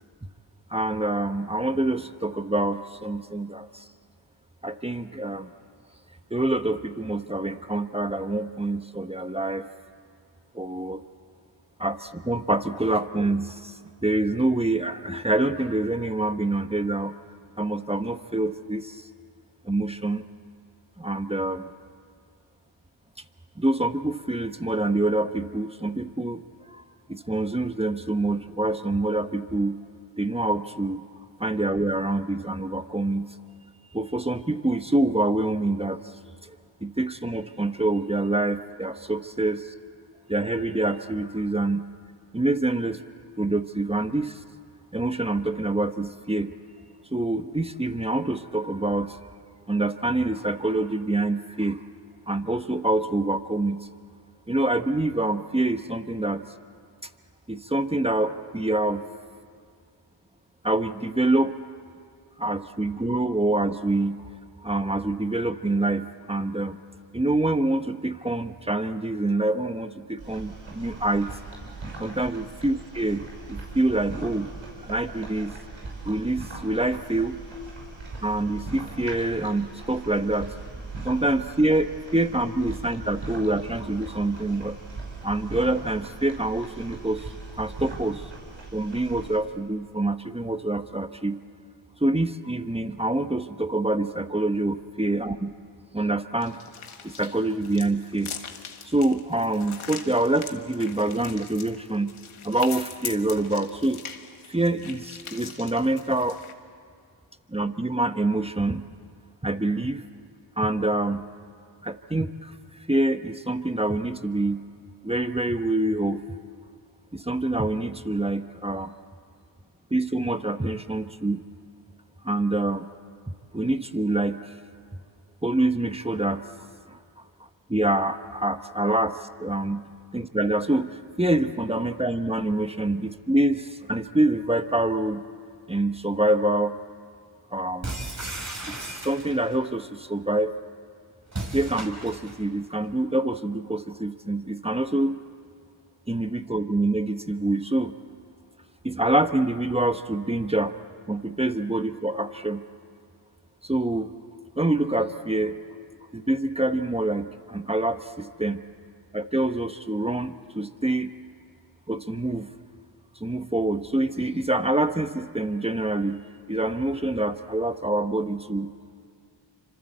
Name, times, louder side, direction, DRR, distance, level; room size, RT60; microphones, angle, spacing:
voice 1, 0.7-3.9 4.6-5.5 6.3-9.7 10.5-11.0 11.8-17.1 17.6-19.0 19.6-20.3 21.0-21.7 23.6-26.4 26.7-26.8 27.1-29.8 30.2-31.0 31.4-33.3 33.9-36.0 36.5-36.6 36.8-39.7 40.3-41.8 42.3-43.0 43.4-44.4 44.9-46.5 47.1-49.2 49.7-51.8 52.3-53.9 54.5-56.4 57.5-59.0 60.6-61.6 62.4-64.2 64.6-66.8 67.1-71.3 72.0-73.2 73.5-74.5 74.8-75.5 76.0-77.4 78.2-80.5 81.0-84.8 85.2-88.3 88.7-91.4 92.0-95.5 95.9-96.6 97.0-98.3 98.8-102.1 102.4-104.0 104.5-106.4 107.5-108.8 109.4-110.0 110.6-111.2 111.8-112.5 112.9-114.6 115.0-116.2 117.1-118.9 119.9-121.4 122.2-122.9 123.5-124.5 125.4-126.5 126.9-127.0 127.7-129.8 130.1-135.2 135.7-136.7 137.5-137.9 138.6-140.5 141.5-145.2 146.1-147.9 148.8-150.7 151.1-152.6 153.6-154.1 154.6-155.5 156.1-158.6 159.1-161.1 161.9-162.5 163.2-166.2 166.5-168.7, right 2 dB, 10° right, 9 dB, 1.2 m, -26 dB
sound 1, 70.2-89.4, right 3 dB, 65° right, 6.6 m, -40 dB
sound 2, 96.4-106.5, left 7 dB, 75° left, 1.7 m, -41 dB
sound 3, 137.8-139.5 141.3-142.4, right 2 dB, 35° right, 6.0 m, -35 dB
27.5 x 25.5 x 8.0 m, 2.1 s
cardioid pair, 45°, 49 cm